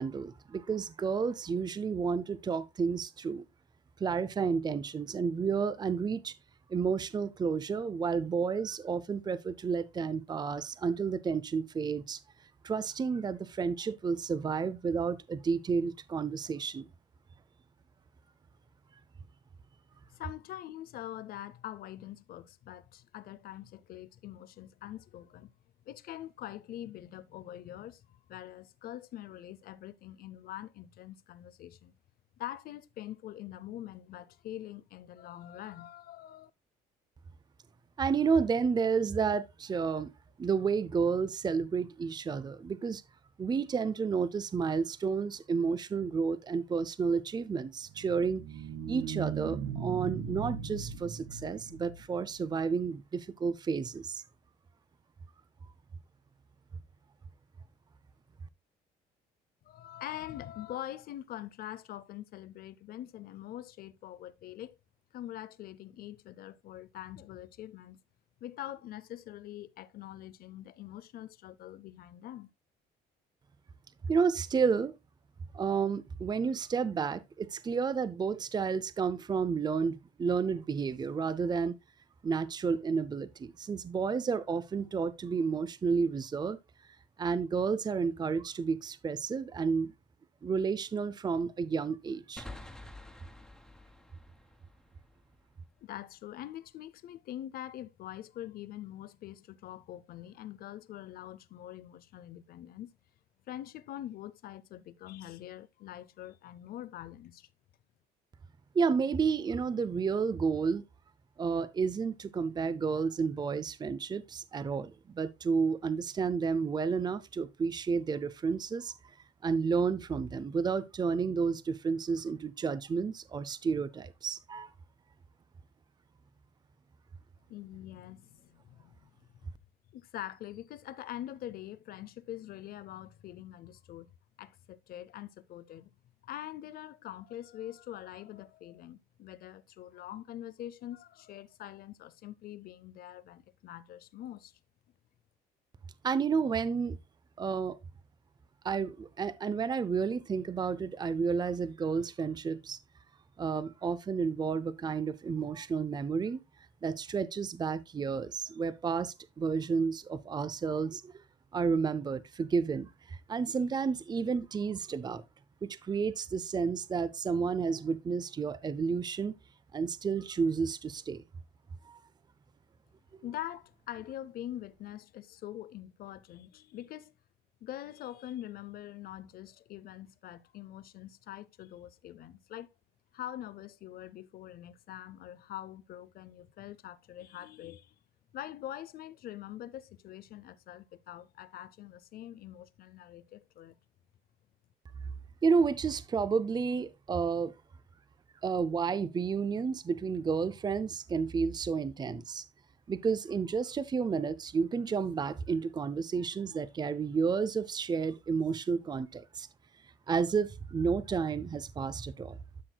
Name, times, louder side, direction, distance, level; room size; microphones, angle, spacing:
voice 1, 0.0-3.4 4.0-6.4 6.7-12.2 12.6-16.9 38.0-40.1 40.4-43.0 43.4-48.4 48.9-54.2 74.1-75.0 75.5-81.7 82.2-86.6 87.2-89.9 90.4-92.5 108.7-110.8 111.4-118.9 119.4-124.7 146.0-147.0 147.4-147.8 148.6-152.8 153.4-156.4 156.8-161.1 161.5-165.2 165.6-169.3 169.7-171.2 171.9-172.0 195.4-197.5 198.4-202.4 202.9-209.5 210.1-212.4, right 5 dB, 25° right, 0.6 m, -31 dB
voice 2, 20.1-25.5 25.9-31.9 32.4-36.5 59.6-64.8 65.1-68.0 68.4-72.5 95.8-102.9 103.5-107.5 127.5-129.1 129.9-134.1 134.4-135.9 136.2-144.5 173.2-177.1 177.6-182.7 183.1-188.0 188.3-193.7, left 13 dB, 60° left, 0.7 m, -44 dB
sound 1, 47.9-52.4, right 7 dB, 80° right, 1.5 m, -38 dB
sound 2, 92.4-95.8, left 2 dB, 5° left, 1.4 m, -49 dB
12.0 x 6.0 x 2.2 m
cardioid pair, 110°, 17 cm